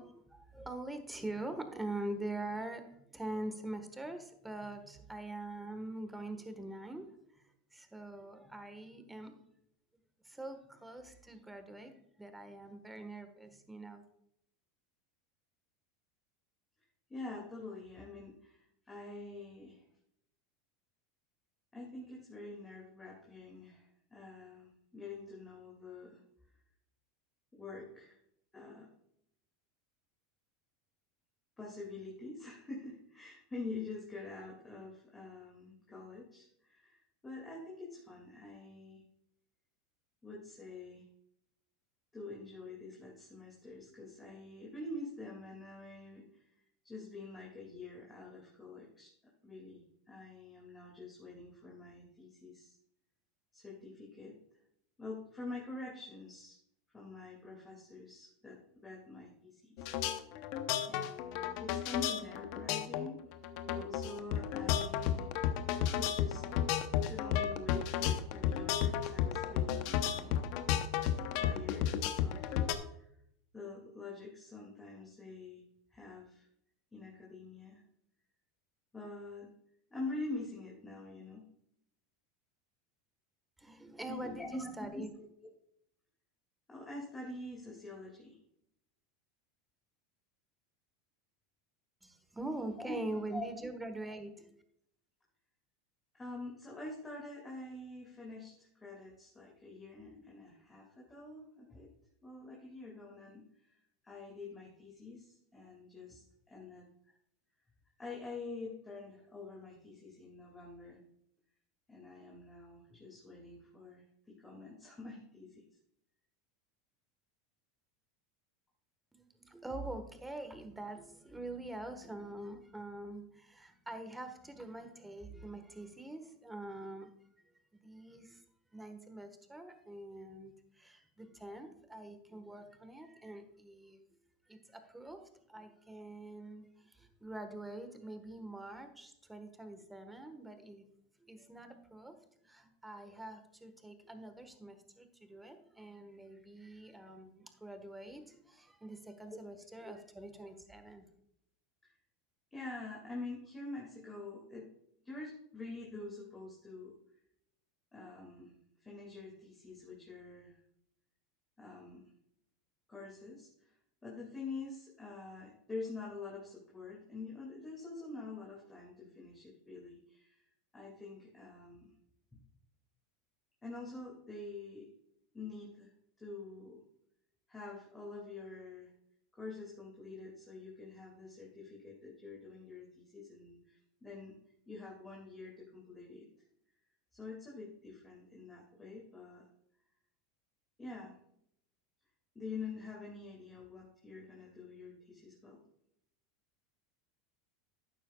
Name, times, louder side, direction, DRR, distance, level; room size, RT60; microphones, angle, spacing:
voice 1, 0.0-7.1 7.3-7.4 7.7-9.3 10.2-11.9 12.2-14.0 83.6-85.1 92.0-94.5 119.1-127.1 127.8-128.4 128.7-134.0 134.5-135.2 135.5-140.8 141.2-142.1 142.4-151.1, right 2 dB, 10° right, 7 dB, 1.5 m, -44 dB
voice 2, 17.1-19.8 21.7-26.2 27.5-28.2 28.5-28.9 31.6-39.0 40.2-41.0 42.1-46.3 46.8-49.1 49.4-52.7 53.5-54.4 55.0-56.6 56.9-59.9 60.9-63.2 63.6-65.3 66.0-66.4 67.1-70.5 71.4-72.6 72.9-73.0 73.5-75.6 75.9-76.5 76.9-77.8 78.9-79.5 79.9-81.5 84.1-85.0 86.7-88.4 92.8-92.9 93.3-93.5 96.1-101.9 102.2-103.7 104.0-106.9 108.0-111.0 111.9-115.6 149.3-149.4 152.5-154.7 155.0-156.9 157.9-158.6 158.8-160.6 161.6-162.0 162.9-163.5 164.0-170.4 170.7-171.9 172.3-172.4 173.6-174.9 175.3-175.9 176.2-176.8 177.5-178.9 179.3-184.3 184.7-186.3 187.1-189.5 190.8-191.1 192.3-195.6, left 3 dB, 15° left, -2 dB, 2.5 m, -46 dB
sound 1, 59.8-72.7, left 10 dB, 65° left, 0.9 m, -33 dB
12.0 x 9.1 x 2.4 m, 0.74 s
supercardioid pair, 115°, 0 cm